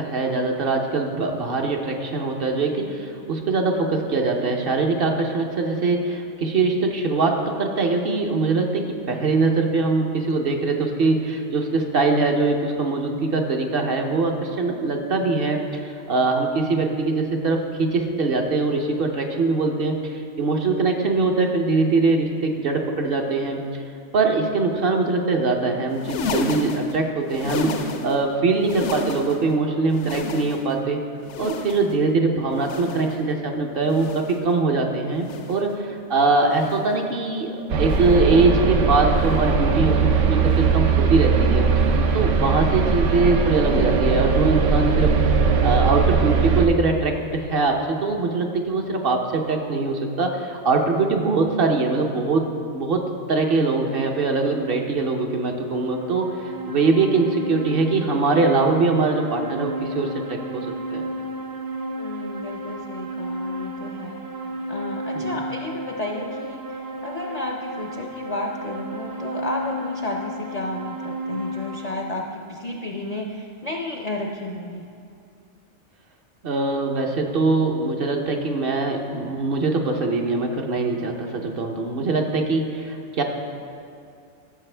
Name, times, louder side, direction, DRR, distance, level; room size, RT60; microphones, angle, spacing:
voice 1, 0.0-23.6 24.1-31.0 31.4-41.6 42.1-45.1 45.6-56.3 56.7-61.1 65.1-65.3 76.4-83.2, right 3 dB, 55° right, 2 dB, 0.9 m, -22 dB
sound 1, 25.9-28.3 28.6-29.5 29.9-30.8 31.2-32.1 32.5-33.3 33.8-34.5 35.2-35.7 36.5-37.0 37.8-38.3 39.2-39.5 40.5-40.7 41.8-41.9, left 4 dB, 75° left, 0.9 m, -32 dB
sound 2, 37.7-46.7, right 5 dB, 80° right, 1.0 m, -20 dB
sound 3, 55.6-71.9, equal, 35° right, 0.3 m, -33 dB
voice 2, 62.0-64.2 64.7-74.9, left 1 dB, 50° left, 1 dB, 0.5 m, -32 dB
14.0 x 6.8 x 3.3 m, 2.4 s
omnidirectional pair, 1.2 m